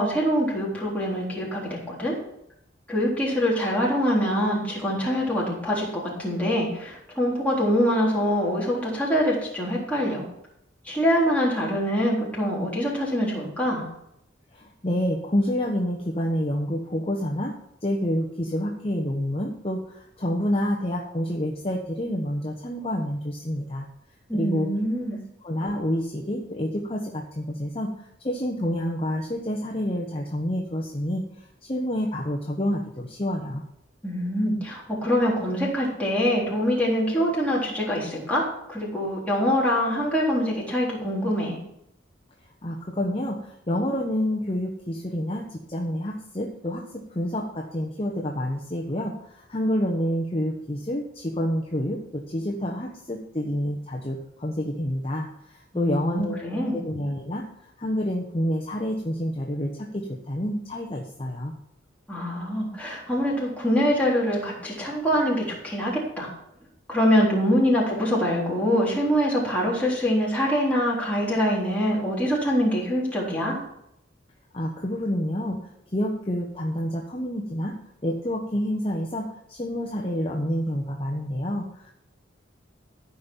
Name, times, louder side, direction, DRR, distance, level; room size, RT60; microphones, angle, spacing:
voice 1, 0.0-2.1 2.9-10.2 10.9-13.8 24.3-25.2 34.0-41.6 55.7-56.8 62.1-66.3 66.9-73.6, equal, 10° left, -5 dB, 3.6 m, -24 dB
voice 2, 14.5-17.5 17.8-23.9 24.3-24.7 25.4-27.9 28.2-31.2 31.6-33.6 42.6-56.4 56.7-57.4 57.8-61.5 74.5-75.6 75.9-77.7 78.0-81.9, equal, 30° left, -1 dB, 1.1 m, -28 dB
14.0 x 5.5 x 7.3 m, 0.78 s
head